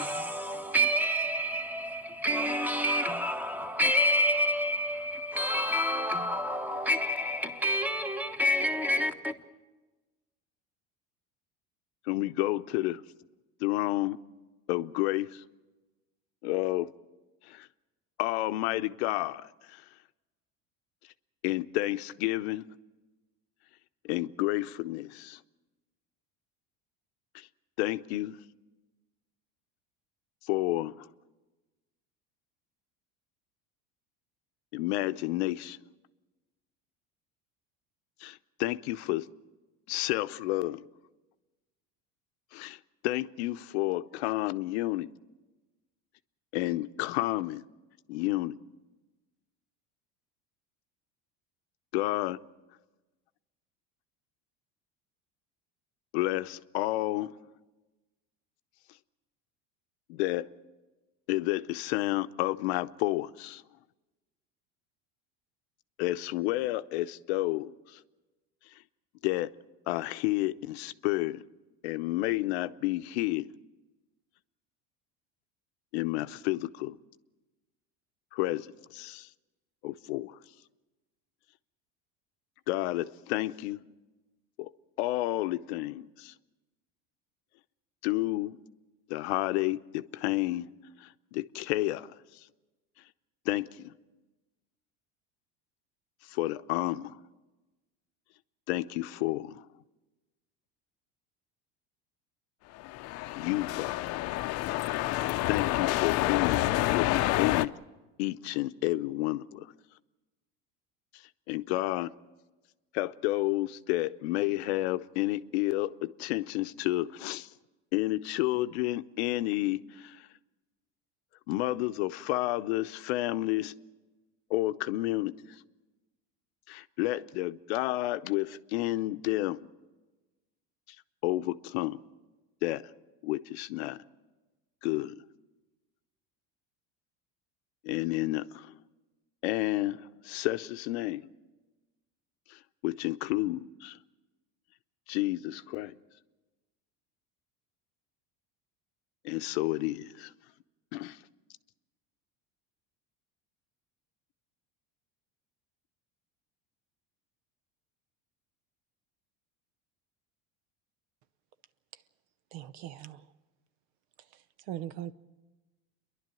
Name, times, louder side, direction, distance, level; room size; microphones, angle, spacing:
voice 1, 0.0-9.3, equal, 5° right, 1.2 m, -28 dB
voice 2, 12.1-13.0 13.6-14.2 14.7-15.4 16.4-16.9 17.4-17.7 18.2-19.8 21.4-22.7 24.0-25.4 27.3-27.5 27.8-28.4 30.4-31.1 34.7-35.8 38.2-39.3 39.9-40.9 42.5-45.1 46.5-47.6 48.1-48.6 51.9-52.4 56.1-57.3 60.1-60.5 61.3-63.6 66.0-68.0 69.2-69.5 69.9-71.4 71.8-73.5 75.9-77.0 78.3-79.3 79.8-80.4 82.7-83.8 84.6-84.7 85.0-86.3 88.0-88.6 89.1-90.7 91.0-92.1 93.5-93.9 96.3-97.2 98.7-99.7 103.4-104.2 105.5-107.7 108.2-109.7 111.5-112.1 112.9-117.5 117.9-120.3 121.5-123.7 124.5-125.3 126.7-129.7 131.2-132.0 132.6-132.9 133.2-134.0 134.8-135.2 137.8-138.7 139.4-141.3 142.5-144.0 145.1-145.9 149.2-150.3 150.9-151.2, left 17 dB, 85° left, 0.7 m, -30 dB
sound 1, 102.8-107.7, left 16 dB, 50° left, 0.6 m, -28 dB
voice 3, 162.5-163.2 164.7-165.1, right 12 dB, 85° right, 0.9 m, -39 dB
28.0 x 11.5 x 9.0 m
supercardioid pair, 130°, 31 cm